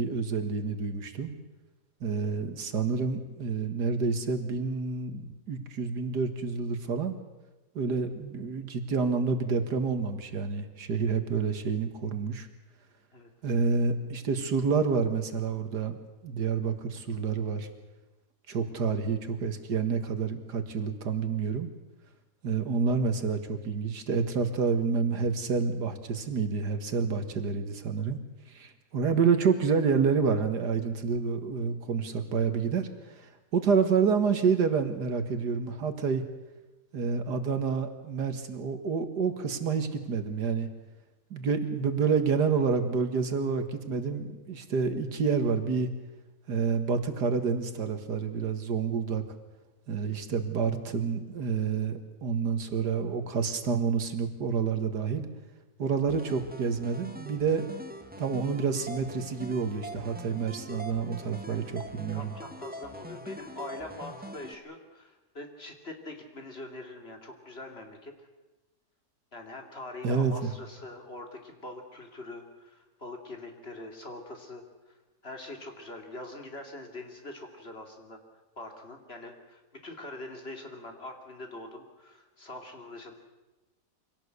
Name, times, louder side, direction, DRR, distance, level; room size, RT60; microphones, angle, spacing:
voice 1, 0.0-1.3 2.0-7.2 7.8-12.5 13.4-15.9 16.2-17.7 18.5-21.7 22.4-28.2 28.5-36.2 36.9-40.7 41.3-45.9 46.5-49.2 49.9-55.3 55.8-57.7 58.2-62.3 70.0-70.5, right 5 dB, 80° right, 8 dB, 2.3 m, -28 dB
voice 2, 13.1-13.5 61.5-61.6 62.1-68.1 69.3-75.0 75.2-78.2 78.6-83.1, left 2 dB, 35° left, 4 dB, 2.9 m, -43 dB
sound 1, 56.1-64.5, right 1 dB, 5° right, 1.3 m, -43 dB
24.5 x 17.5 x 8.2 m, 1.1 s
omnidirectional pair, 1.7 m